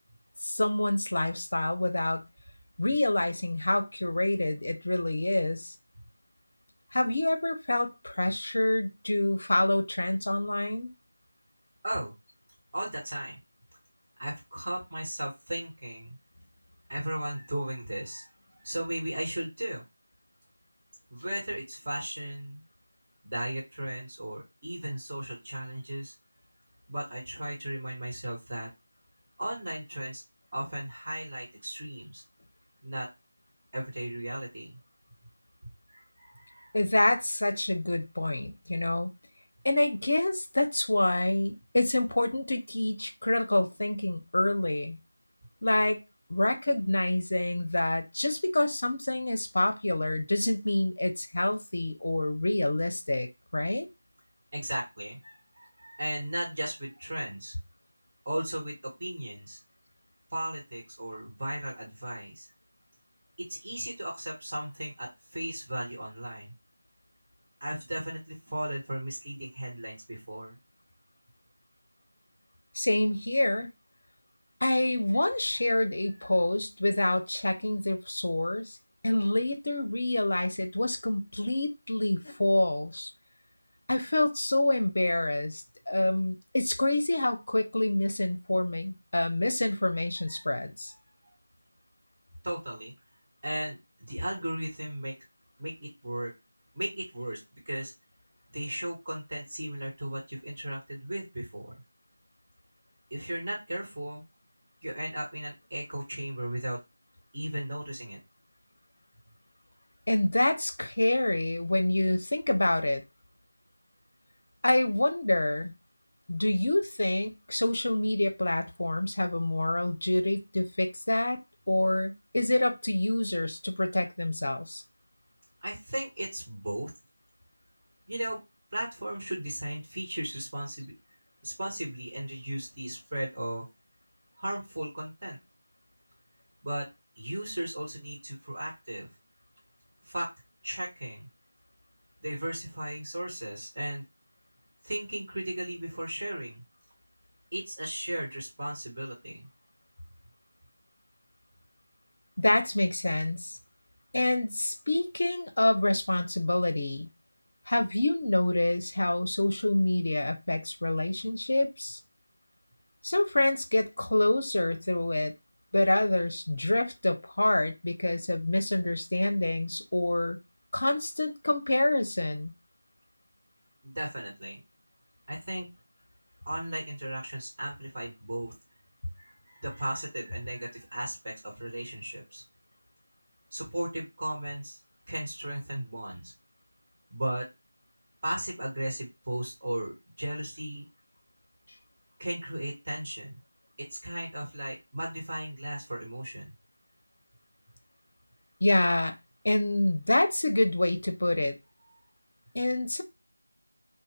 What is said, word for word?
someone's lifestyle without realizing how curated it really is. Have you ever felt pressured to follow trends online? Oh, all the time. I've caught myself thinking, everyone doing this, so maybe I should too. Whether it's fashion, diet trends, or even social challenges, but I try to remind myself that online trends often highlight extremes, not everyday reality. That's such a good point, you know? And I guess that's why it's important to teach critical thinking early. Like recognizing that just because something is popular doesn't mean it's healthy or realistic, right? Exactly. And not just with trends, also with opinions, politics, or viral advice. It's easy to accept something at face value online. I've definitely fallen for misleading headlines before. Same here. I once shared a post without checking the source and later realized it was completely false. I felt so embarrassed. Um, it's crazy how quickly misinforming uh, misinformation spreads. Totally. And the algorithm make make it work make it worse because they show content similar to what you've interacted with before. If you're not careful, you end up in an echo chamber without even noticing it. And that's scary when you think about it. I wonder, do you think social media platforms have a moral duty to fix that? Or is it up to users to protect themselves? I think it's both. You know, platforms should design features responsibly responsibly and reduce the spread of harmful content. But users also need to proactive, fact checking, diversifying sources, and thinking critically before sharing. It's a shared responsibility. That makes sense. And speaking of responsibility, have you noticed how social media affects relationships? Some friends get closer through it, but others drift apart because of misunderstandings or constant comparison. Definitely. I think online interactions amplify both the positive and negative aspects of relationships. Supportive comments can strengthen bonds, but passive aggressive posts or jealousy can create tension. It's kind of like magnifying glass for emotion. Yeah, and that's a good way to put it. And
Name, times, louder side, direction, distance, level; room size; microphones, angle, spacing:
voice 1, 0.4-2.2 2.8-5.7 6.9-10.9 36.7-39.1 39.6-45.0 45.6-46.0 46.3-53.9 72.7-73.7 74.6-78.8 79.0-83.1 83.9-90.9 110.1-113.0 114.6-115.7 116.3-121.4 121.7-124.8 152.4-153.6 154.1-157.1 157.7-162.0 163.0-165.3 165.7-170.4 170.7-172.5 198.6-199.1 199.4-201.6 202.5-203.0, left 1 dB, 50° left, 0.6 m, -27 dB
voice 2, 12.7-13.4 14.2-16.2 16.9-18.3 18.6-19.8 21.1-22.6 23.2-26.1 26.9-28.7 29.4-30.2 30.5-32.2 32.8-33.1 33.7-34.8 35.9-36.7 54.5-57.5 58.2-59.6 60.3-62.5 63.5-66.5 67.6-70.6 90.3-90.4 92.4-92.9 93.4-95.1 95.6-96.3 96.7-97.9 98.5-101.7 103.1-104.2 104.8-106.8 107.3-108.2 125.6-126.9 128.1-128.4 128.7-130.9 131.4-133.7 134.4-135.4 136.6-136.9 137.1-139.1 140.0-140.3 140.6-141.3 142.2-144.0 144.8-146.6 147.5-149.5 173.8-174.6 175.3-175.7 176.4-178.5 179.2-182.4 183.5-184.8 185.1-186.3 187.1-187.5 188.2-190.9 192.2-193.4 193.8-196.5 201.9-202.0, right 1 dB, 35° right, 1.5 m, -36 dB
2.5 x 2.2 x 3.4 m
figure-of-eight pair, 170°, 0 cm